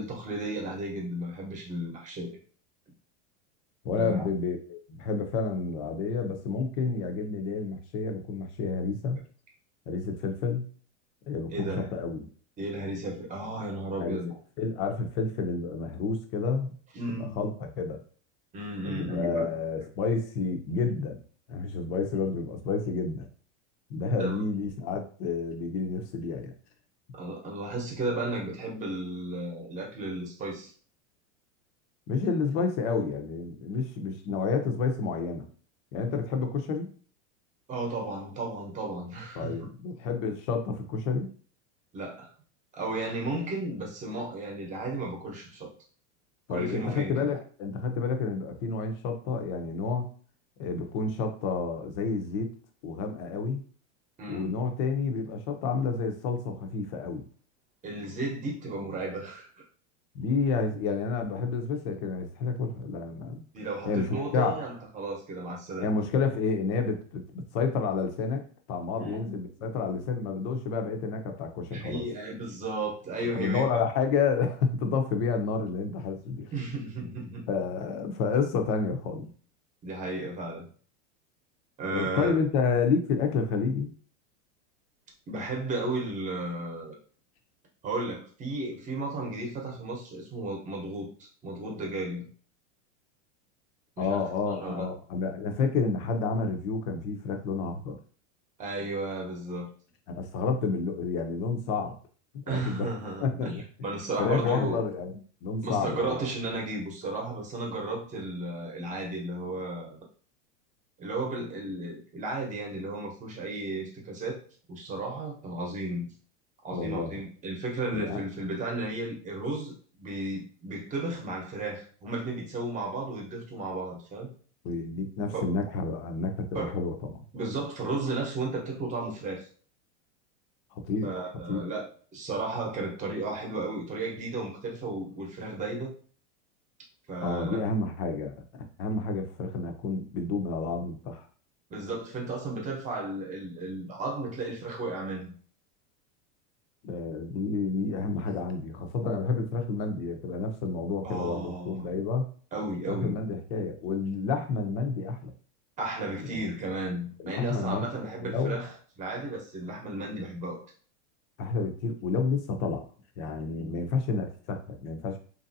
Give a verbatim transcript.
التقليديه العاديه جدا، ما بحبش المحشيه. وانا ب- ب- بحب فعلا العاديه، بس ممكن يعجبني اللي هي المحشيه، بتكون محشيه هريسه، هريسه فلفل. آه، ايه بتكون شطه ده؟ قوي. ايه الهريسه في... اه يا نهار ابيض. هريسه فل- عارف الفلفل المهروس كده، بيبقى امم خلطه كده، بيبقى امم سبايسي جدا، يعني مش سبايسي بس، بيبقى سبايسي جدا. ده دي دي ساعات بيجي لي نفسي بيها يعني. انا أنا لاحظت كده بقى انك بتحب ال- الاكل السبايسي. مش السبايسي قوي يعني، مش مش نوعيات سبايسي معينه. يعني انت بتحب الكشري؟ اه طبعا طبعا طبعا. طيب بتحب الشطه في الكشري؟ لا، او يعني ممكن، بس ما يعني العادي ما باكلش بشطه. كل طيب فين انت خدت وفين كده. بالك انت خدت بالك ان بيبقى في نوعين شطه، يعني نوع آه، بيكون شطه زي الزيت وغامقه قوي، امم ونوع تاني بيبقى شطه عامله زي الصلصه وخفيفه قوي. الزيت دي بتبقى مرعبه. دي يعني يعني انا بحب السبايسي، لكن يعني استحيل اكلها، لا ما- دي لو هي حطيت مش نقطه ممتعه. انت خلاص كده مع هي السلامه. المشكله في ايه؟ ان هي بت بت بتسيطر على لسانك، طعمها بينزل بيسيطر على اللسان، ما بتدوقش بقى بقيه النكهه بتاع الكشري خلاص. حقيقة بالظبط، ايوه انت هي بتدور على حاجه تطفي بيها النار اللي انت حاسس بيها. ف... فقصه تانيه خالص. دي حقيقة فعلا. طيب أه. انت ليك في الاكل الخليجي؟ بحب قوي ال هقول لك، في في مطعم جديد فتح في مصر اسمه مضغوط مضغوط دجاج. مش عارف اه تسمع اه عنه ولا لا. اه انا انا فاكر ان حد عمل ريفيو كان فيه فراخ لونها اخضر. ايوه بالظبط. انا استغربت من اللون، يعني لون صعب، انت واخد بالك؟ ما انا الصراحة فراخ برضو واخضر يعني لون ما صعب استجرأتش ان شويه. انا اجيبه الصراحة، بس انا جربت ال- العادي اللي هو اللي هو بال... ال- العادي يعني اللي هو ما فيهوش اي افتكاسات، والصراحة كان عظيم. عظيم والله. عظيم. الفكرة ان في ال- في البتاع ان هي ال- الرز بي... بيتطبخ مع الفراخ، هما الاتنين بيتساووا مع بعض ويتضغطوا مع بعض، فاهم؟ ويديك ف... نفس النكهه بقى، النكهه ف... بتبقى حلوه طبعا. بالظبط، فالرز نفسه وانت بتاكله طعمه فراخ. خطير خطير. فلا الصراحة كانت طريقة حلوة قوي، طريقة جديدة ومختلفة، و... والفراخ دايبة. اه دي فلا اهم حاجه، اهم حاجه في الفراخ انها تكون بتدوب من العظم بتاعها. بالظبط، فانت اصلا بترفع ال... ال... العظم تلاقي الفراخ وقع منها. آه، دي دي اهم حاجه عندي، خاصه انا بحب الفراخ المندي، تبقى نفس الموضوع كده برضه، تكون اه دايبه. قوي الفراخ قوي. المندي حكايه، واللحمه المندي احلى. احلى بكتير يعني كمان، مع اني اللحمه اصلا عامه المندي بحب ولو الفراخ في العادي، بس اللحمه المندي بحبها اكتر. احلى بكتير ولو لسه طالعه، يعني ما ينفعش انها تتسخن، ما ينفعش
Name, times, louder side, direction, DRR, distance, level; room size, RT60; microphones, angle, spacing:
voice 1, 0.0-2.4 3.9-4.3 11.5-11.9 12.6-14.3 16.9-17.4 18.5-19.5 24.2-24.4 27.1-30.7 37.7-39.7 41.9-42.3 42.7-45.7 46.5-47.3 54.2-54.6 57.8-59.5 63.5-65.9 69.0-69.2 71.7-73.7 76.5-77.4 79.8-80.7 81.8-82.4 85.3-87.0 87.8-92.3 94.0-94.9 98.6-99.7 102.4-103.6 103.8-104.8 105.6-110.0 111.0-114.4 114.7-116.1 116.6-124.3 125.3-125.4 126.5-126.8 127.3-129.5 131.0-135.9 137.1-137.6 141.7-145.3 151.0-151.8 152.5-153.1 155.8-160.6 163.6-163.8, right 2 dB, 20° right, 1 dB, 1.0 m, -34 dB
voice 2, 3.8-9.2 9.9-10.6 11.3-12.2 14.0-16.7 17.2-18.0 18.8-21.2 21.5-23.3 23.9-26.5 32.1-35.5 35.9-36.9 39.4-41.3 46.5-50.1 50.6-52.5 52.8-53.6 54.3-57.3 60.1-63.4 63.9-64.6 65.8-68.4 68.7-72.0 73.3-76.5 77.5-79.3 81.9-83.9 94.0-98.0 100.1-102.0 102.5-102.9 103.2-103.6 104.2-105.1 105.4-106.1 116.7-117.1 117.9-118.2 124.6-127.2 130.7-131.1 131.5-131.6 137.2-138.3 138.8-141.2 146.8-152.3 152.9-155.3 156.3-156.4 157.2-157.9 158.2-158.6 161.4-162.8 163.2-165.2, left 4 dB, 50° left, 4 dB, 0.8 m, -30 dB
3.1 x 2.7 x 2.7 m, 0.43 s
supercardioid pair, 140°, 37 cm